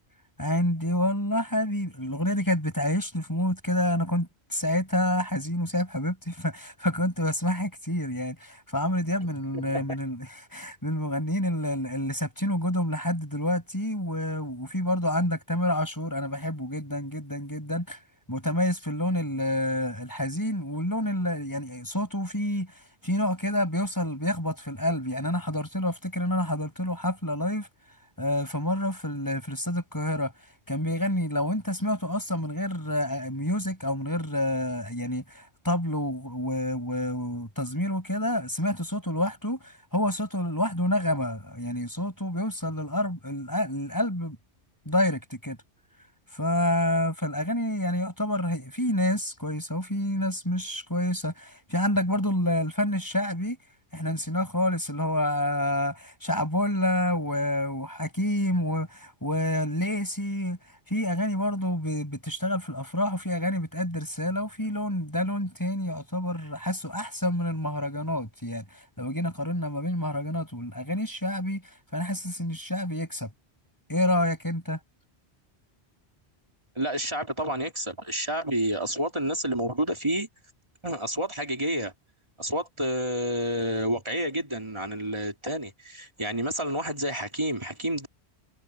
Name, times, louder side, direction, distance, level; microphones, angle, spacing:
voice 1, 0.4-18.0 18.3-22.7 23.0-27.7 28.2-30.3 30.7-44.4 44.9-45.6 46.3-53.6 53.9-60.6 60.9-68.6 69.0-71.6 71.9-73.3 73.9-74.8, left 1 dB, 15° left, 5.5 m, -28 dB
voice 2, 9.5-10.0 76.8-80.3 80.8-81.9 82.4-88.1, right 1 dB, 25° right, 3.4 m, -29 dB
omnidirectional pair, 1.1 m